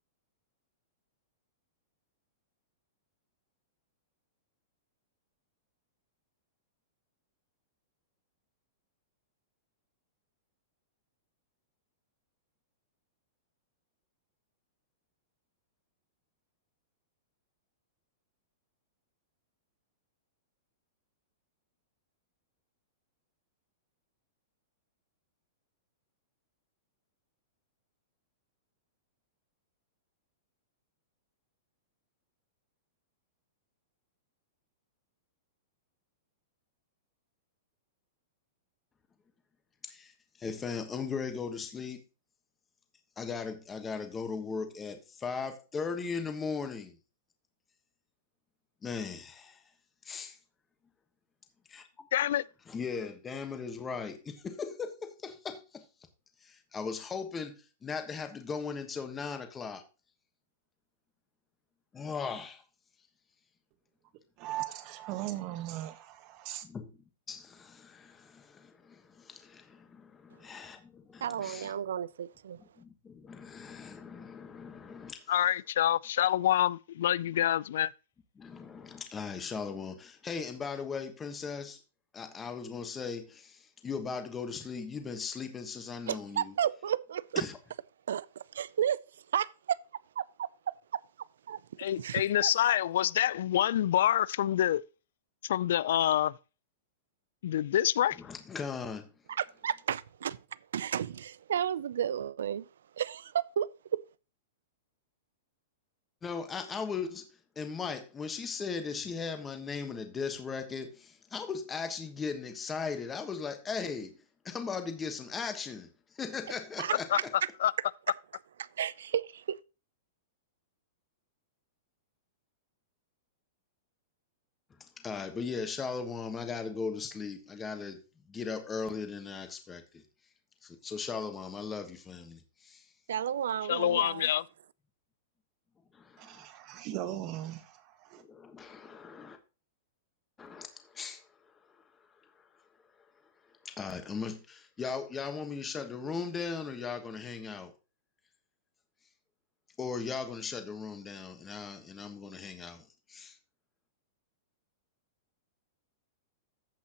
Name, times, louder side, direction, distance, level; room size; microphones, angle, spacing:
voice 1, 40.4-42.0 43.2-47.0 48.8-49.6 50.0-50.4 51.7-52.1 52.7-55.8 56.4-59.8 61.9-62.6 66.6-66.9 67.3-71.7 72.8-75.2 78.4-81.8 82.1-86.5 87.4-87.6 98.2-99.1 106.2-107.3 107.6-114.2 114.4-117.3 125.0-128.0 128.3-130.0 130.6-132.8 135.9-136.5 138.2-139.4 140.4-141.3 143.6-147.7 149.8-153.4, left 5 dB, 15° left, 1.3 m, -38 dB
voice 2, 52.1-52.4 75.3-77.9 91.8-94.8 95.4-96.4 97.4-98.2 117.1-117.2 117.6-117.7 133.7-134.4, left 11 dB, 65° left, 0.4 m, -27 dB
voice 3, 64.4-66.7 136.2-138.2, right 14 dB, 35° right, 1.2 m, -39 dB
voice 4, 71.2-72.6 86.1-87.4 88.1-89.0 89.3-89.8 90.2-91.0 91.5-91.6 92.0-92.5 99.3-100.4 100.7-102.6 103.0-104.0 116.8-117.2 118.8-119.4 133.1-134.3, right 9 dB, 85° right, 0.5 m, -32 dB
14.5 x 5.7 x 2.9 m
supercardioid pair, 160°, 0 cm